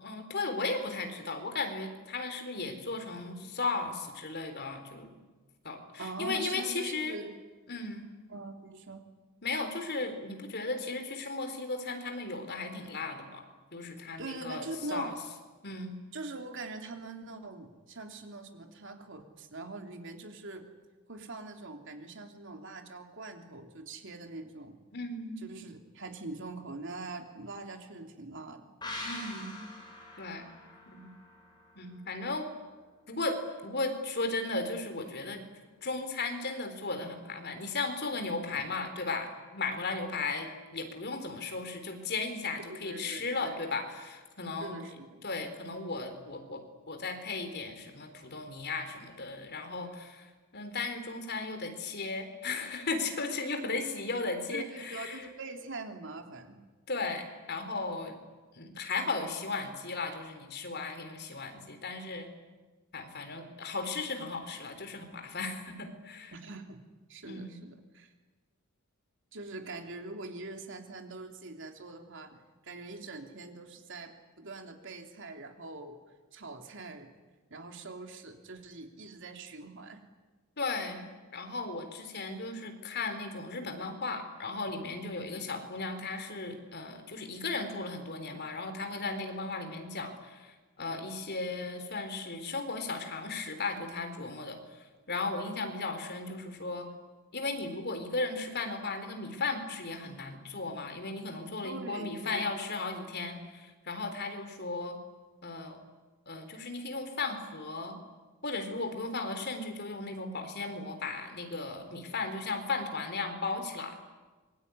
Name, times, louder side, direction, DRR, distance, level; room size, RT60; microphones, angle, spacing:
voice 1, 0.0-5.1 5.6-7.2 7.7-8.1 9.4-13.4 13.7-15.2 15.6-16.0 24.9-25.4 29.0-29.6 30.2-30.5 30.9-31.1 31.8-32.4 33.1-35.4 35.8-44.8 45.2-46.6 46.9-50.3 50.5-55.3 56.9-58.2 58.5-62.3 62.9-66.3 67.3-67.5 80.6-94.6 95.1-96.9 97.3-105.0 105.4-105.8 106.3-108.0 108.4-114.0, left 3 dB, 55° left, 7 dB, 3.9 m, -36 dB
voice 2, 6.0-7.4 8.3-9.0 14.2-15.2 16.1-20.7 21.1-24.8 25.4-28.6 42.6-43.6 44.6-45.3 53.6-53.9 54.5-56.6 66.3-66.8 67.1-68.1 69.3-76.0 76.3-77.1 77.5-80.0 101.6-102.8, right 3 dB, 65° right, 4 dB, 3.2 m, -43 dB
sound 1, 28.8-32.3 32.6-32.7, left 1 dB, 20° left, 7.6 m, -44 dB
26.0 x 23.0 x 9.8 m, 1.3 s
head